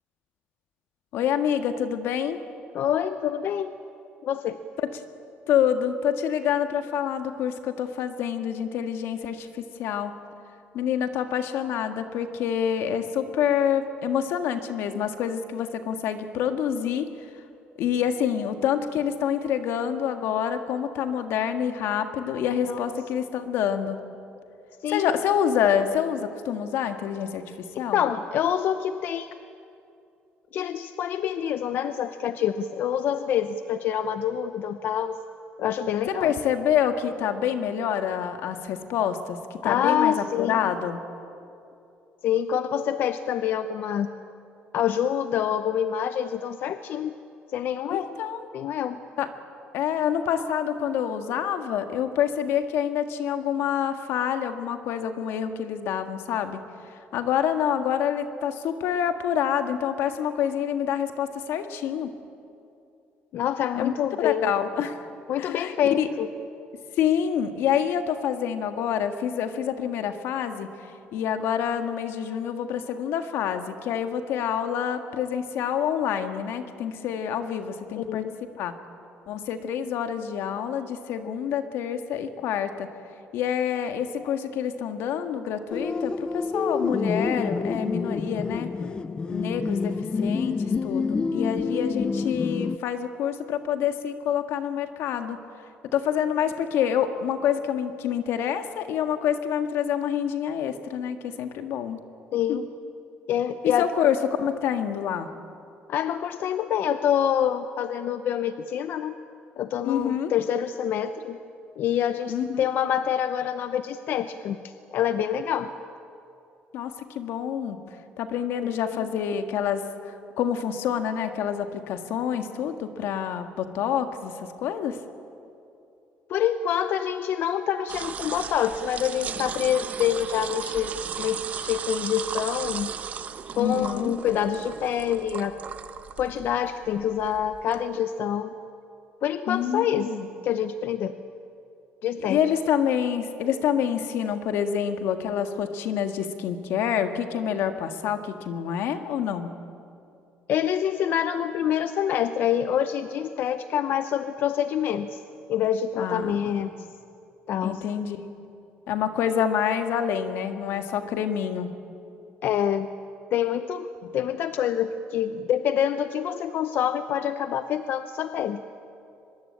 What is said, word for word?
Oi, amiga, tudo bem? Oi, tudo bem? Você? Tô te- Tudo. Tô te ligando para falar do curso que eu tô fazendo de inteligência artificial. Menina, eu tô apaixonada porque é super emocionante mesmo as coisas que você consegue produzir e assim, o tanto que eles estão entregando agora, como tá moderno e rápido e a resposta que Nossa. eles estão dando. Você já, Sim. você usa, você usa, costuma usar a inteligência artificial? Então, eu uso o que tem, que eles disponibilizam, né, nos aplicativos. Eu uso às vezes para tirar uma dúvida ou tal. Eu acho bem Você legal. percebeu que tá bem melhor a- as respostas, que tá bem Ah, mais sim. apurado? Sim, quando você pede também alguma ajuda ou alguma imagem, eles dão certinho, sem nenhum erro, Então, nenhum erro. tá. É, ano passado, quando eu usava, eu percebia que ainda tinha alguma falha, alguma coisa, algum erro que eles davam, sabe? Agora não, agora ele tá super apurado, então eu peço uma coisinha e ele me dá a resposta certinho. Nossa, é É muito muito bem, legal. muito bem feito. E sim, e aí eu tô fazendo agora, eu fiz, eu fiz a primeira fase e agora no mês de junho eu vou para a segunda fase, que aí eu vou ter aula presencial online, né? Que tem que ser ao vivo, você tem que Sim. participar. Vão ser três horas de aula de segunda, terça e quarta. E é esse curso que eles estão dando, gratuito, é para o pessoal, mulher, é, minoria, né? Negros, deficientes, tudo. E aí a gente faz o curso para poder se colocar no mercado. Eu estou fazendo mais porque eu, uma coisa que, eu me, que me interessa e é uma coisa que vai me trazer uma rendinha extra, né? Que é sempre bom. Sim. E, e E a- seu curso, como é que tá indo lá? Ah, meu curso tá indo bem. Eu tô fazendo biomedicina, né? Eu tô no Uhum, terceiro semestre e a gente tem uhum. uma matéria agora nova de estética. Ela é bem legal. Nossa, que bom. Tá aprendendo já a fazer aquelas, como funciona, né? Aquelas aplicações, tudo para Botox, essas coisas? Por enquanto, a gente não tá mexendo com botox, mas a gente tá aprendendo já a mexer, mexer com injeção, com Uhum. cuidados de pele, a quantidade que tem que usar cada injeção. Por enquanto, só isso Hum. que a gente aprendeu de E eles estética. também, eles também ensinam, por exemplo, aquelas rotinas de skincare, o que que é melhor passar, o que que não é, ou não? Eles ensinaram no primeiro semestre, aí hoje de estética é mais sobre procedimentos, em vez de Ah, tratamentos, tal. entendi. É uma coisa mais além, né? Não é só creminho. É, tem muito, tem muita coisa que, dependendo do que você consome, pode acabar afetando sua pele.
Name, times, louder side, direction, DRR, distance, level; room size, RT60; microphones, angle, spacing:
voice 1, 1.1-2.4 4.8-4.9 5.5-10.2 10.7-17.1 17.8-24.0 24.9-28.0 36.2-41.0 47.9-48.5 49.2-49.3 49.7-56.6 57.1-62.1 63.8-63.9 64.2-65.1 65.3-66.1 66.9-70.7 71.1-78.3 78.5-78.7 79.3-82.9 83.3-88.7 89.3-95.4 95.9-102.0 102.5-102.6 103.6-105.3 109.8-110.3 112.3-112.7 116.7-117.8 118.2-125.0 133.6-134.1 139.5-140.3 142.2-149.5 156.0-156.3 157.6-158.3 158.9-161.7 164.0-164.1, left 8 dB, 80° left, 7 dB, 1.7 m, -27 dB
voice 2, 2.7-3.8 4.2-4.6 22.7-23.0 24.8-25.1 27.9-29.4 30.5-35.2 35.6-36.3 39.6-40.7 42.2-44.1 44.7-47.1 47.5-48.2 48.5-49.0 63.3-64.5 65.3-66.3 78.0-78.3 88.8-88.9 89.5-89.6 102.3-102.7 103.3-103.9 105.9-109.1 109.6-111.4 111.8-115.7 118.6-119.1 126.3-133.0 133.5-135.6 136.2-138.5 139.2-140.1 140.4-141.2 142.0-142.4 150.5-155.2 155.5-156.7 157.5-157.8 162.4-162.9 163.3-163.9 164.1-168.6, left 9 dB, 60° left, 10 dB, 0.7 m, -26 dB
sound 1, 85.7-92.8, left 4 dB, 20° left, 0.5 m, -28 dB
sound 2, 127.9-137.8, right 7 dB, 40° right, 0.9 m, -36 dB
23.5 x 21.5 x 8.8 m, 2.6 s
cardioid pair, 160°, 4 cm